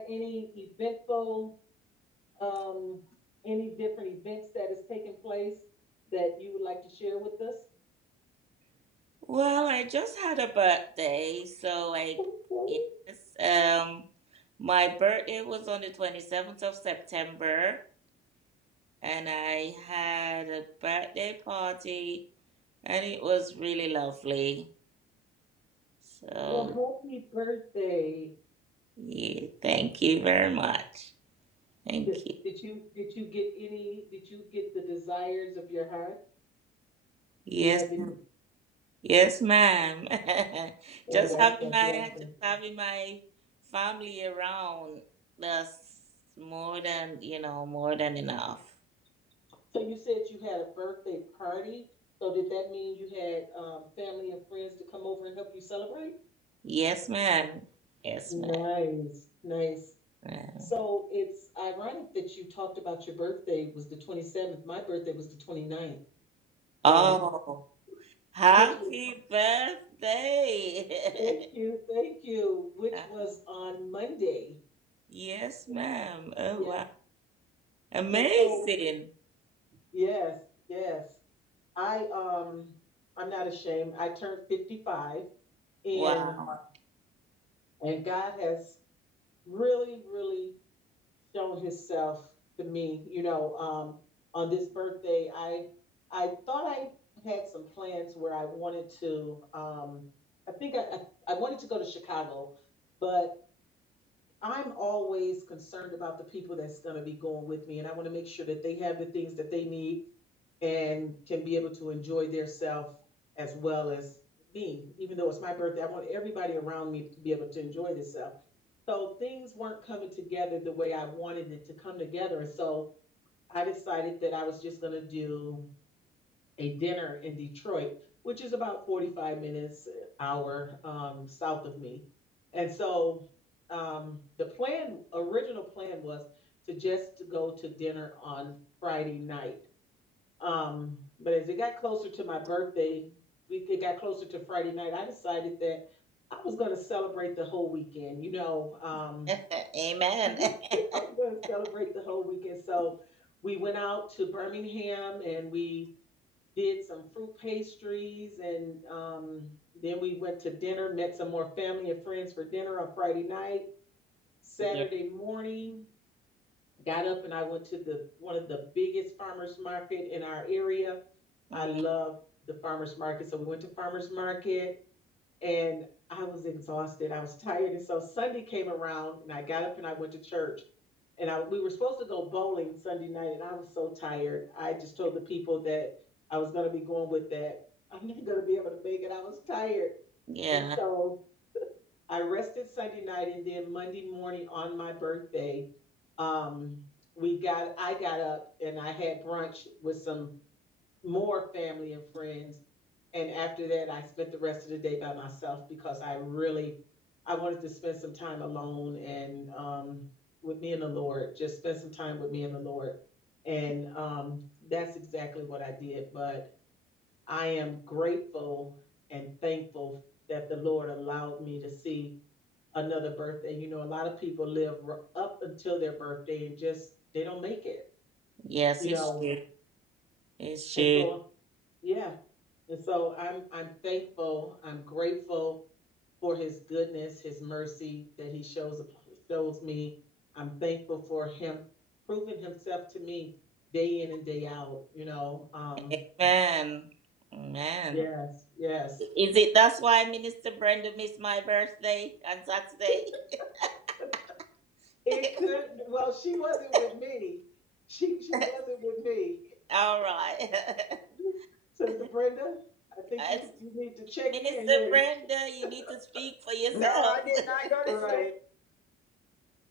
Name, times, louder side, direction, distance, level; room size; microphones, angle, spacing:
voice 1, 0.0-1.5 2.4-3.0 3.4-5.5 6.1-7.5 12.2-12.9 26.5-28.3 32.0-32.2 32.4-36.2 37.5-38.1 41.1-42.3 49.7-51.8 52.2-56.1 58.3-59.1 59.4-59.8 60.6-61.3 61.5-66.0 66.8-67.3 68.5-68.9 71.2-74.6 75.7-75.8 76.5-76.8 78.1-78.7 79.9-80.4 80.7-81.0 81.8-82.7 83.2-85.2 85.8-86.6 87.8-88.7 89.5-90.5 91.3-92.3 92.6-93.9 94.3-95.6 96.1-96.9 97.2-100.0 100.6-101.0 101.3-102.5 103.0-103.3 104.4-110.0 110.6-112.9 113.4-114.1 114.5-118.3 118.9-122.8 123.5-125.7 126.6-127.9 128.2-132.0 132.5-133.2 133.7-136.2 136.7-138.6 138.8-139.6 140.4-143.2 143.5-145.8 146.3-149.3 150.2-150.5 150.7-155.9 156.6-163.6 164.5-165.9 166.9-171.0 171.5-172.1 172.4-174.7 175.4-180.6 181.2-185.9 186.3-187.6 187.9-189.9 190.5-191.2 191.5-191.7 192.1-195.6 196.2-196.8 197.2-200.3 201.0-202.6 203.1-206.7 207.3-210.0 210.4-212.9 213.4-216.4 217.3-218.7 219.1-220.0 220.3-222.1 222.7-226.9 227.1-227.8 228.8-229.3 230.8-231.2 231.8-232.1 232.7-235.6 236.2-239.9 240.3-241.6 242.1-243.3 243.7-246.0 247.9-248.3 248.6-249.0 252.9-253.0 254.0-254.1 255.1-257.4 257.9-259.4 261.2-261.3 261.8-262.6 262.9-265.0 265.6-265.7 267.9-268.3, left 2 dB, 35° left, 5.0 m, -34 dB
voice 2, 9.3-12.2 12.7-12.8 13.4-14.0 14.6-17.8 19.0-22.2 22.9-24.7 26.2-26.7 29.0-31.1 31.9-32.1 37.5-38.1 39.0-42.1 42.4-43.2 43.7-45.0 45.4-45.7 46.4-48.6 56.6-57.6 58.0-58.5 60.2-60.7 66.8-67.6 68.3-69.8 70.0-71.1 72.9-73.0 75.1-76.8 77.9-79.0 85.9-86.5 149.3-150.5 164.7-164.8 171.5-171.8 190.3-190.8 228.4-229.4 230.4-231.0 246.2-246.9 247.3-248.0 249.2-253.0 253.6-253.7 259.7-260.9 263.2-263.4 264.4-265.8 266.1-267.2, right 6 dB, 40° right, 2.1 m, -28 dB
voice 3, 266.7-268.3, left 10 dB, 70° left, 1.9 m, -30 dB
11.5 x 8.5 x 5.5 m
cardioid pair, 110°, 17 cm